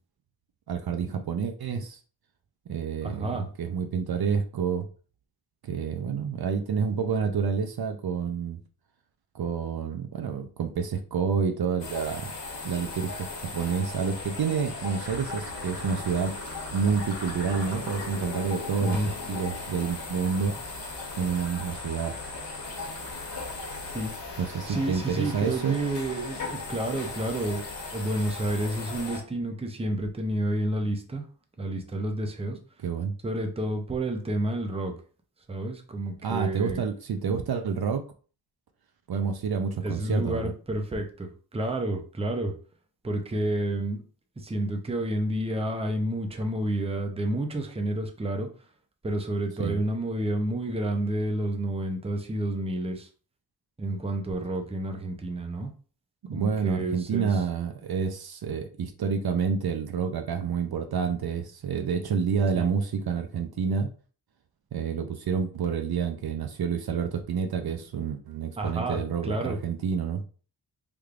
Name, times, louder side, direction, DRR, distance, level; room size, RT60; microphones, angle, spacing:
voice 1, 0.7-2.0 2.7-4.9 5.6-8.6 9.3-12.3 12.6-16.3 16.7-19.0 19.3-20.5 21.2-22.2 24.4-25.8 32.8-33.1 36.2-38.0 39.1-40.5 49.6-49.8 56.2-63.9 64.7-70.2, right 6 dB, 60° right, 6 dB, 0.5 m, -28 dB
voice 2, 3.0-3.4 18.8-19.1 23.9-24.1 24.7-27.6 27.9-31.2 31.6-32.6 33.2-34.9 35.5-36.8 39.8-42.5 43.0-44.0 44.4-48.5 49.0-53.1 53.8-55.7 56.3-57.4 62.6-62.7 68.6-69.6, right 1 dB, 15° right, 4 dB, 0.5 m, -30 dB
sound 1, 11.8-29.2, left 3 dB, 75° left, 1.1 m, -37 dB
sound 2, 15.0-28.3, right 1 dB, 90° right, 1.8 m, -47 dB
3.4 x 3.2 x 2.4 m, 0.39 s
wide cardioid pair, 120°, 42 cm